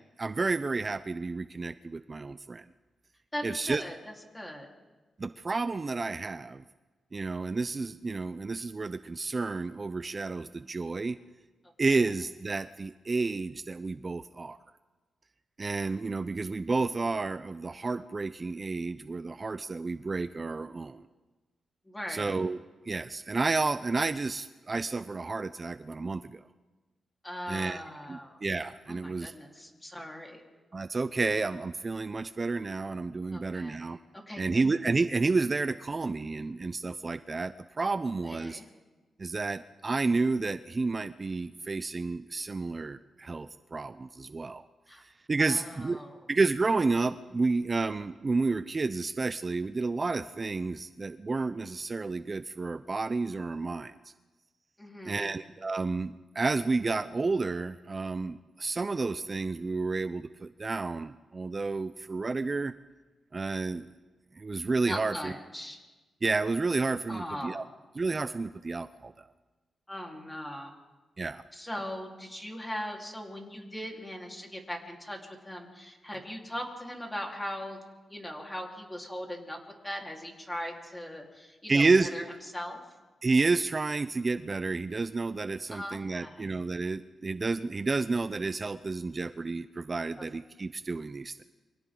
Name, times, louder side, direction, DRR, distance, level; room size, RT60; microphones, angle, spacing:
voice 1, 0.2-2.6 3.4-3.8 5.2-6.6 7.1-11.2 11.8-14.6 15.6-21.0 22.1-22.6 22.9-26.4 27.5-27.8 28.1-29.3 30.7-34.0 34.4-38.6 39.2-44.7 45.0-46.0 46.3-54.1 55.0-62.7 63.3-63.9 64.4-65.3 66.2-67.6 68.0-69.3 71.2-71.4 81.7-82.1 83.2-91.4, right 3 dB, 35° right, 12 dB, 0.6 m, -30 dB
voice 2, 3.3-4.7 11.9-12.0 21.8-22.4 27.2-28.4 28.9-30.4 33.3-34.7 38.3-38.7 44.9-45.0 45.4-46.2 54.8-55.4 64.8-65.8 67.1-67.6 69.9-70.7 71.5-75.2 75.4-77.8 78.1-79.6 79.8-82.8 85.7-86.5 90.2-90.3, equal, 15° left, 0 dB, 3.9 m, -40 dB
28.5 x 24.5 x 3.9 m, 1.2 s
cardioid pair, 85°, 0 cm